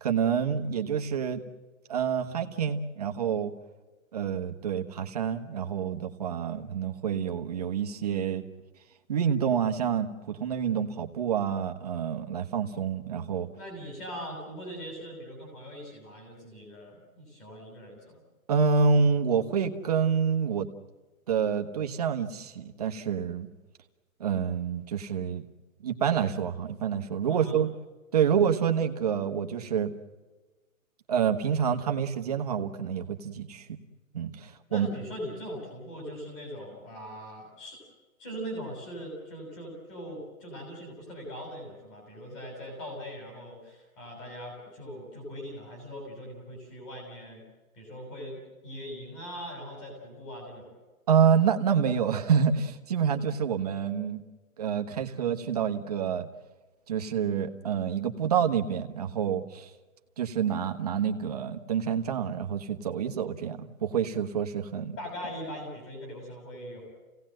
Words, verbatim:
可能也就是呃 hiking，然后呃对爬山，然后的话可能会有有一些运动啊，像普通的运动跑步啊，呃来放松，然后那你像徒步这些是比如跟朋友一起吗？还是自己一个人喜欢一个人走？嗯，我会跟我的对象一起，但是，嗯，就是一般来说哈，一般来说，如果说啊，对，如果说那个我就是，呃，平常他没时间的话，我可能也会自己去。嗯，我们，那比如说你这种徒步就是那种啊、是就是那种是就就就就难度系数不是特别高的那种是吗？比如在在道内，然后啊、大家就就规定的，还是说比如说你们会去外面，比如说会野营啊，然后再徒步啊这种？呃，那那没有，基本上就是我们呃开车去到一个就是嗯、呃一个步道那边，然后就是拿拿那个登山杖，然后去走一走，这样不会是说是很大概一般，比如说一个流程会有。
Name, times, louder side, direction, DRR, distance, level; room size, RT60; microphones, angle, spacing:
voice 1, 0.0-1.4 1.9-3.5 4.1-8.4 9.1-13.5 18.5-20.7 21.3-23.5 24.2-25.4 25.8-27.7 28.1-29.9 31.1-33.8 34.1-34.9 51.1-54.2 54.6-56.3 56.9-59.7 60.2-65.0, right 7 dB, 30° right, 5 dB, 1.1 m, -27 dB
voice 2, 13.5-18.2 27.3-27.6 34.7-37.8 38.2-47.4 47.7-48.4 48.6-50.7 65.0-67.0, equal, 20° left, 1 dB, 6.8 m, -41 dB
29.0 x 17.5 x 7.6 m, 1.2 s
hypercardioid pair, 180°, 42 cm